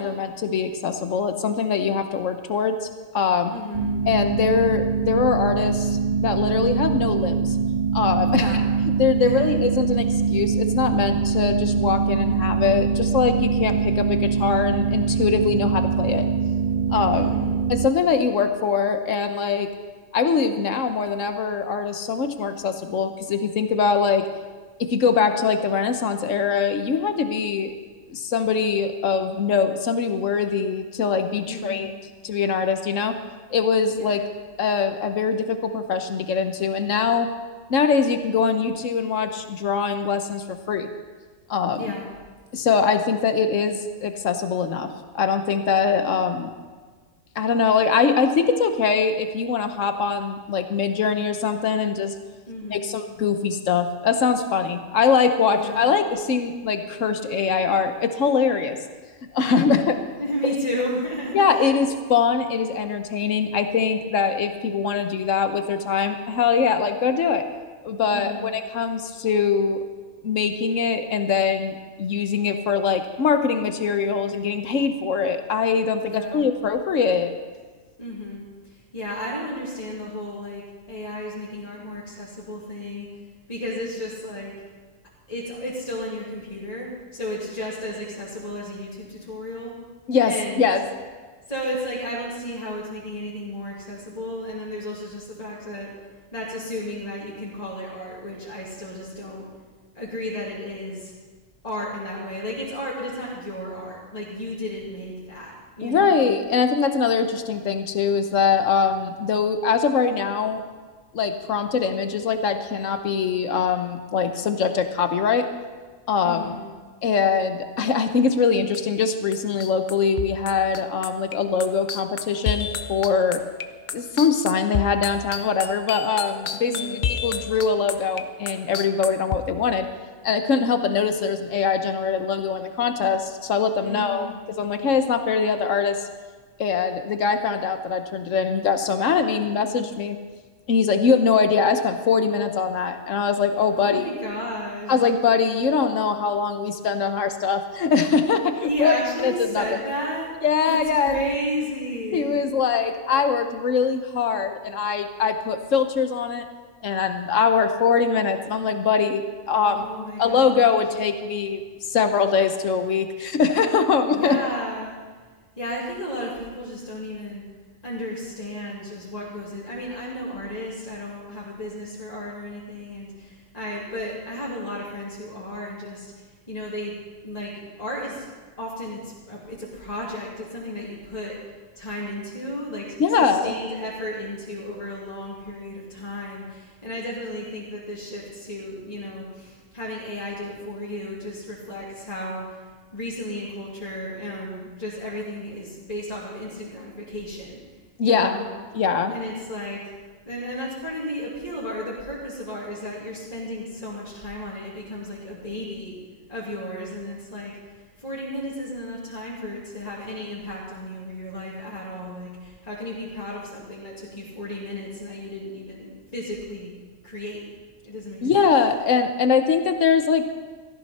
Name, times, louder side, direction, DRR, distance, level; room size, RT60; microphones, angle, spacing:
voice 1, 0.0-2.9 3.1-3.5 4.1-7.6 7.9-8.5 9.0-16.3 16.9-17.3 17.7-19.7 20.1-24.3 24.8-27.7 28.1-31.9 32.2-33.1 33.5-34.3 34.6-37.3 37.7-40.9 41.5-41.8 42.5-44.9 45.1-46.5 47.3-52.1 52.7-58.8 59.3-59.9 61.3-67.4 67.8-69.8 70.2-77.3 90.1-90.8 105.8-110.6 111.1-115.5 116.1-116.5 117.0-123.4 123.9-126.7 127.2-129.9 130.2-136.0 136.6-140.2 140.7-144.0 144.9-149.6 150.4-151.1 152.1-156.5 156.8-159.9 160.2-161.6 161.9-164.4 183.0-183.5 198.0-198.3 198.7-199.1 218.2-220.2, left 6 dB, 75° left, 8 dB, 1.3 m, -22 dB
voice 2, 3.5-3.9 8.3-8.6 9.2-9.5 17.1-17.6 31.5-31.9 33.9-34.3 41.7-42.1 52.5-52.9 55.5-55.9 59.4-59.9 60.2-61.7 68.1-68.5 76.0-76.5 78.0-80.6 80.9-83.1 83.5-84.5 85.3-89.7 90.2-90.7 91.5-95.9 96.3-99.5 99.9-101.1 101.6-106.2 116.2-116.7 126.6-127.0 133.8-134.5 143.7-144.9 148.7-150.3 150.6-152.3 159.6-160.8 164.1-165.0 165.6-167.4 167.8-176.9 177.2-178.3 178.6-181.4 181.7-192.6 192.9-197.6 198.0-198.5 199.1-199.9 200.3-206.0 206.3-207.5 208.0-216.7 217.0-217.4 217.8-218.4, left 1 dB, 30° left, -6 dB, 2.6 m, -33 dB
sound 1, 3.7-17.9, right 6 dB, 50° right, 0.5 m, -23 dB
sound 2, 118.7-119.1 119.3-129.4, left 7 dB, 50° left, 0.6 m, -30 dB
17.0 x 14.0 x 4.2 m, 1.4 s
omnidirectional pair, 1.3 m